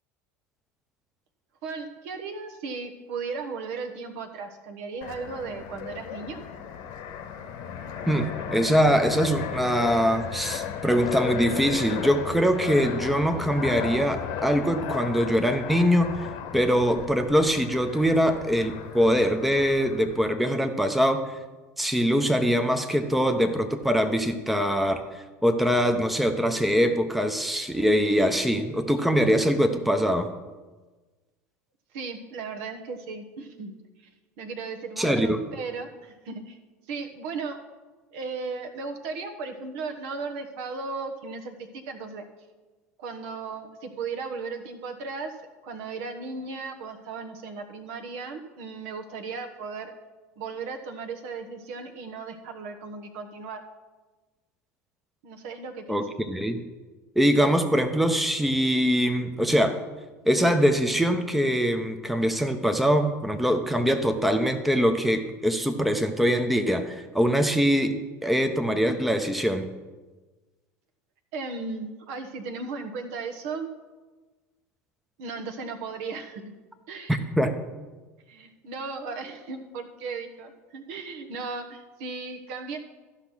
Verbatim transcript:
Juan, ¿qué harías si pudieras volver el tiempo atrás? ¿Cambiarías algo de cuando eras niño? Hmm, esa, esa es una pregunta muy difícil. Yo creo que yo no cambiaría algo cuando yo era niño, pero por ejemplo, si yo tuviera el poder de, de poder viajar al pasado, sí lo usaría más que todo de pronto para visitar otras, no sé, otras épocas y, y así. ¿O tú cambiarías algo de tu pasado? Sí, la verdad es que sí. No quiero decir mucho, ¿Serio? pero sí, bueno, eh, me gustaría, por ejemplo, no haber dejado gimnasia artística, entonces, cuando, si pudiera volver el tiempo atrás, cuando era niña, cuando estaba, no sé, en la primaria, mm, me gustaría poder volver a tomar esa decisión y no dejarlo, como que continuar. No sé, es lo que Ok. pienso. Y digamos, por ejemplo, si, o sea, esa decisión que cambiaste en el pasado, por ejemplo, cambia totalmente lo que es tu presente hoy en día. Aún así, eh, tomarías la decisión. Em, ay, si tenemos en cuenta eso, no, entonces no podría. No, ¿por qué dijo? No, si cambié.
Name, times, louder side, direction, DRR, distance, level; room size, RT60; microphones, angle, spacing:
voice 1, 1.6-6.4 31.9-33.7 34.0-34.1 34.4-36.6 36.9-37.6 38.1-42.2 43.0-45.4 45.6-49.9 50.4-53.6 55.2-56.0 71.3-73.7 75.2-76.5 76.9-77.2 78.3-82.8, right 4 dB, 60° right, 5 dB, 1.1 m, -36 dB
Fixed-wing aircraft airplane, 5.0-20.3, left 8 dB, 50° left, 1.1 m, -35 dB
voice 2, 8.1-16.3 16.5-21.4 21.8-25.0 25.4-30.3 35.0-35.4 55.9-56.6 57.2-59.8 60.2-69.7 77.1-77.5, equal, ahead, 6 dB, 0.8 m, -23 dB
13.0 x 5.8 x 6.0 m, 1.3 s
figure-of-eight pair, 75°, 9 cm